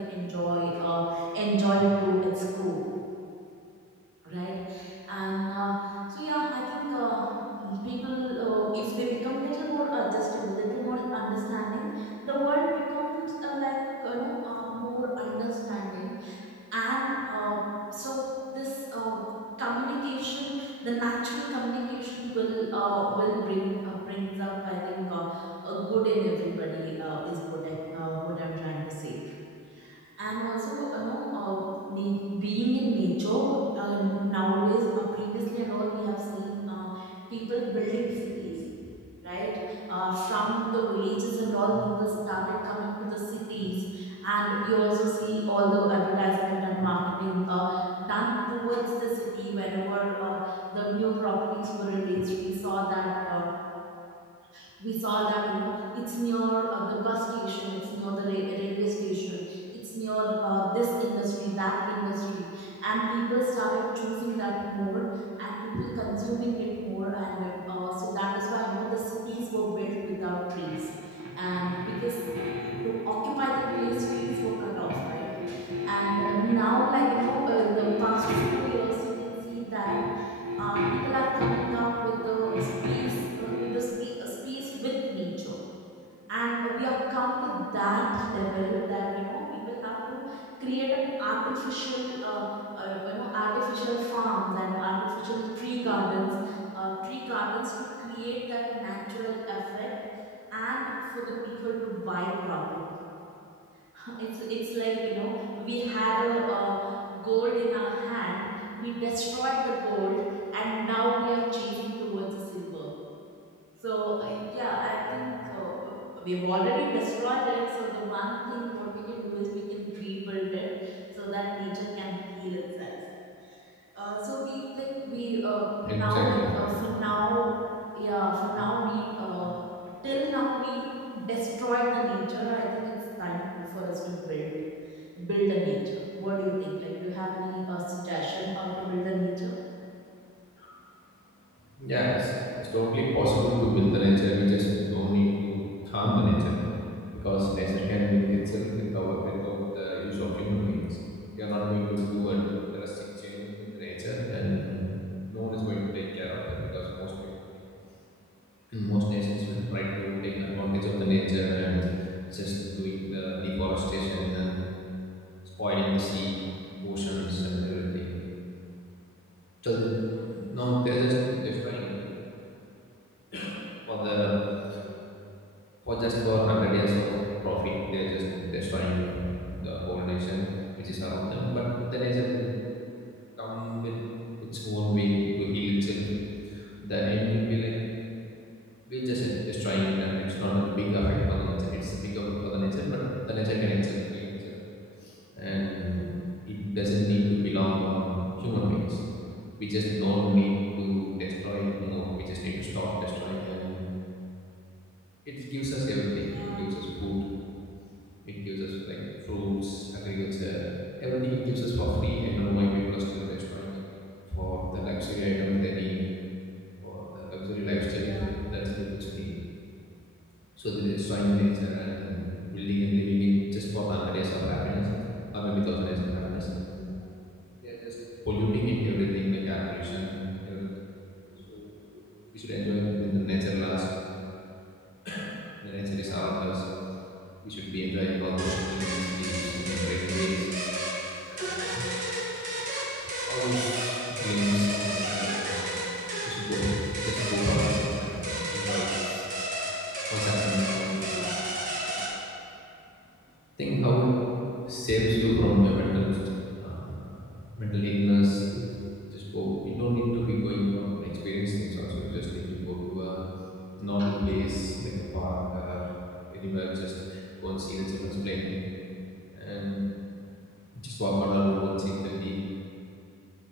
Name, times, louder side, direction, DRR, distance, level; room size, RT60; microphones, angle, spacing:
voice 1, 0.0-2.8 4.2-19.3 19.6-29.3 29.8-38.6 39.2-53.5 54.5-70.8 71.1-72.2 72.6-85.6 86.3-100.0 100.5-102.8 103.9-112.9 113.8-123.0 123.9-127.5 127.9-129.6 130.0-130.9 131.1-133.5 133.7-134.5 135.2-139.6 159.5-159.7 174.8-175.0 206.3-206.7 217.8-218.4 226.7-226.9 235.9-236.3 241.7-241.8 247.2-247.3 250.8-251.4 258.5-258.7 264.0-264.4, right 2 dB, 60° right, -5 dB, 1.9 m, -30 dB
Buzz guitare électrique ampli, 70.7-73.0 73.5-75.1 75.4-76.9 77.2-77.4 77.8-79.0 79.5-79.6 79.8-82.0 82.3-83.9, left 1 dB, 90° right, 1.1 m, -33 dB
voice 2, 125.8-126.5 140.6-140.7 141.8-146.6 147.1-151.0 151.4-152.5 152.7-154.9 155.3-157.1 157.5-157.6 158.7-164.6 165.6-166.4 166.8-168.2 169.6-169.9 170.2-172.3 173.3-173.6 173.9-174.3 174.7-174.8 175.9-180.5 180.8-182.5 183.4-183.9 184.5-186.2 186.5-187.7 188.9-194.6 195.0-196.0 196.5-199.0 199.6-203.8 205.3-207.2 208.2-209.0 209.2-210.7 211.0-213.8 214.3-216.0 216.8-218.7 219.1-219.3 220.6-224.9 225.3-226.5 227.6-228.0 228.2-230.7 231.5-231.8 232.3-233.8 235.0-235.3 235.6-236.6 237.4-240.5 241.3-242.0 243.2-245.8 246.2-249.2 250.1-251.5 251.8-252.0 253.6-254.1 254.7-256.2 256.6-257.2 257.6-258.5 259.1-263.2 263.8-265.8 266.3-268.5 269.3-269.9 270.8-272.4, equal, 50° left, -5 dB, 1.8 m, -29 dB
sound 1, 238.4-252.1, right 1 dB, 40° right, 1.4 m, -32 dB
7.7 x 4.6 x 6.6 m, 2.6 s
head